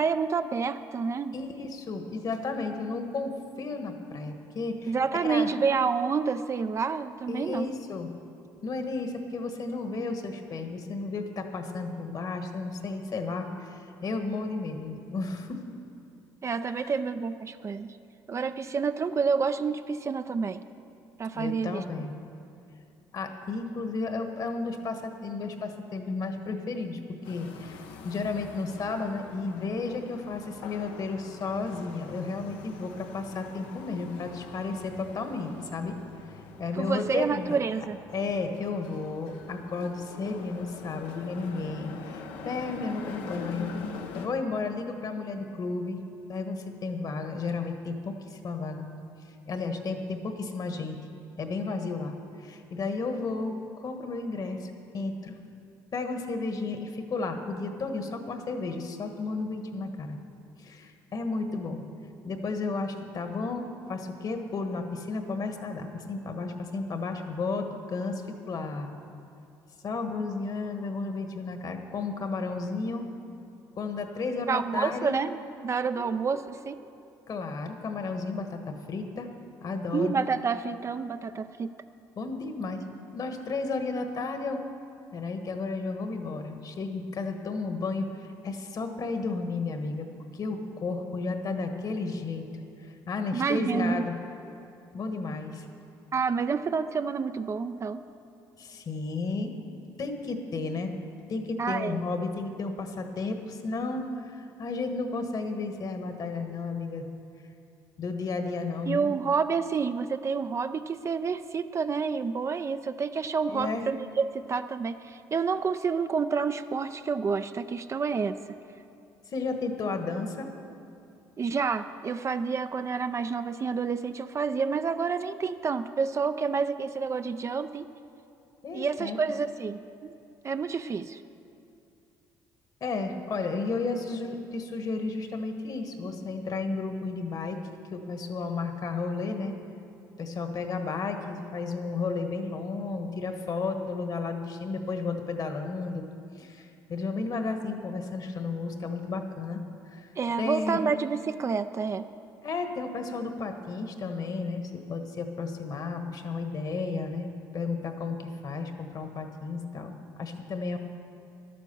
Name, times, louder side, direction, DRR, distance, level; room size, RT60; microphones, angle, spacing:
voice 1, 0.0-1.4 4.9-7.7 16.4-18.0 18.3-20.6 21.2-21.8 36.7-38.0 74.5-76.8 79.9-81.7 93.3-94.0 96.1-98.0 101.6-102.0 108.9-118.4 121.4-127.9 128.7-130.1 130.4-131.2 150.2-152.0, right 5 dB, 35° right, 10 dB, 0.5 m, -29 dB
voice 2, 1.3-5.5 7.3-8.1 8.6-15.8 16.8-17.0 21.3-22.1 23.1-36.0 36.6-37.6 38.1-43.8 44.2-46.0 46.3-48.9 49.5-51.0 51.4-53.5 53.8-55.4 55.9-60.2 60.6-61.8 62.2-68.9 69.8-73.1 73.8-75.1 75.9-76.2 77.3-79.3 79.6-80.1 82.2-82.8 83.1-84.6 85.1-90.1 90.3-92.5 92.8-94.1 94.9-95.7 98.6-99.5 100.0-100.9 101.3-107.0 108.0-109.1 113.5-113.8 119.3-120.5 128.6-129.2 132.8-137.6 137.9-139.5 140.2-146.1 146.4-149.6 149.9-150.1 150.4-150.8 152.4-160.8, left 3 dB, 50° left, 6 dB, 1.4 m, -33 dB
sound 1, 27.2-44.3, left 5 dB, 85° left, 0.9 m, -44 dB
11.5 x 9.3 x 7.0 m, 2.6 s
supercardioid pair, 80°, 8 cm